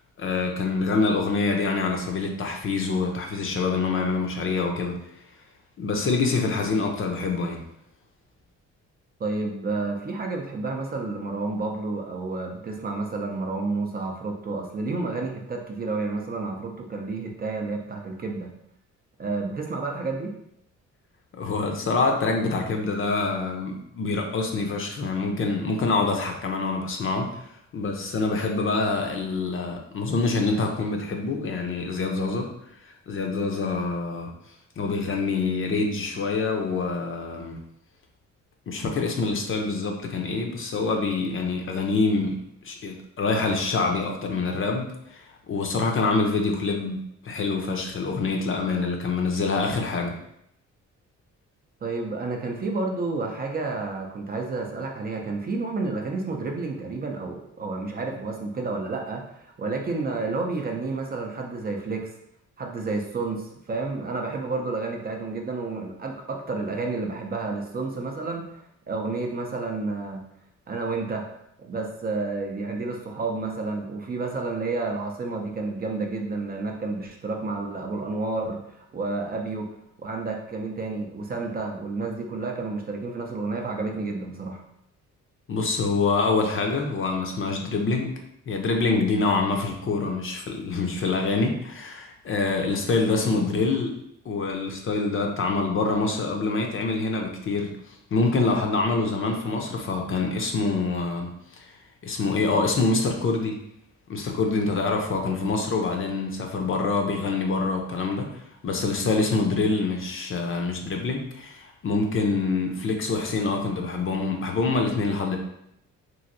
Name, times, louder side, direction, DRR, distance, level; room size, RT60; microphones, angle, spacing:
voice 1, 0.2-5.0 5.8-7.6 21.4-27.5 27.7-32.5 32.8-34.3 34.8-37.6 38.7-42.4 42.6-50.1 85.5-88.1 88.5-94.0 94.2-101.3 101.6-101.7 102.0-103.6 104.1-115.4, left 3 dB, 45° left, 2 dB, 0.6 m, -26 dB
voice 2, 9.2-18.5 19.2-20.3 51.8-62.1 62.6-70.2 70.7-71.2 71.6-79.7 80.0-84.6, right 3 dB, 30° right, 1 dB, 0.5 m, -30 dB
3.0 x 2.5 x 2.6 m, 0.76 s
cardioid pair, 90°, 30 cm